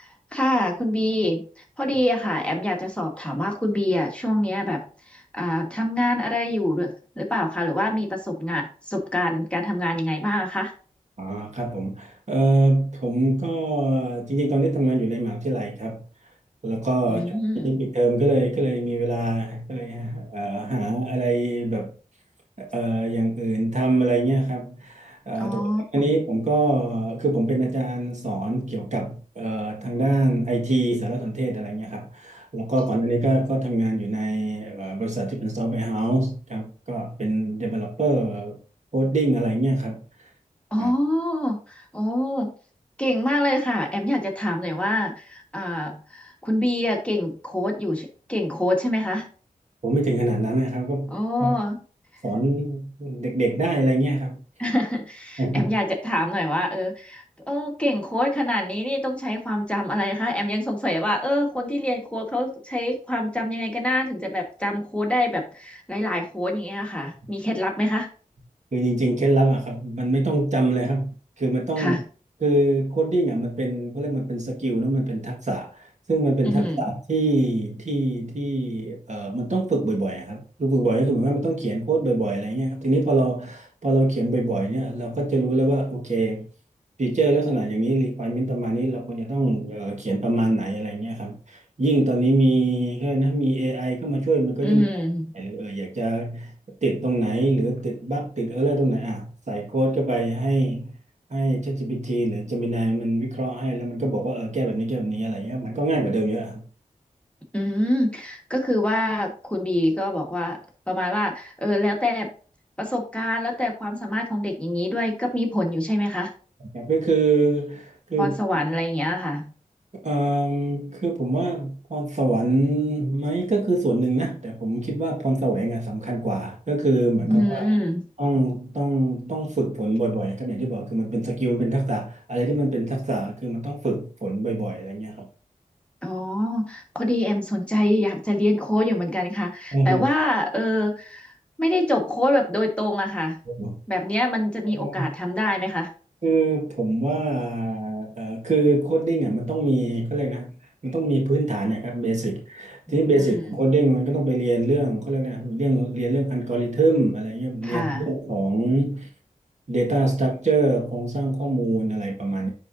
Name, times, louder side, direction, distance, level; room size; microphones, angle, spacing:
voice 1, 0.0-1.5 1.8-10.7 17.1-17.8 25.4-26.1 40.7-42.5 43.0-49.3 51.1-51.8 54.6-68.1 71.8-72.0 76.4-76.8 94.6-95.2 107.5-110.6 110.9-112.3 112.8-116.3 118.2-119.5 127.3-128.0 136.0-143.4 143.9-145.9 153.2-153.4 157.6-158.1, left 1 dB, 10° left, 1.7 m, -25 dB
voice 2, 11.2-16.0 16.6-17.4 17.6-21.9 22.6-25.6 25.9-38.6 38.9-40.0 40.8-40.9 49.8-51.6 52.2-54.4 55.4-55.7 68.7-72.0 72.4-86.5 87.0-94.8 95.3-96.5 96.8-100.9 101.3-106.7 116.7-118.4 119.9-127.7 128.2-135.3 139.7-140.1 143.6-143.8 144.8-145.1 146.2-150.5 150.8-159.1 159.7-162.5, right 2 dB, 55° right, 1.8 m, -24 dB
9.5 x 3.8 x 2.7 m
cardioid pair, 45°, 14 cm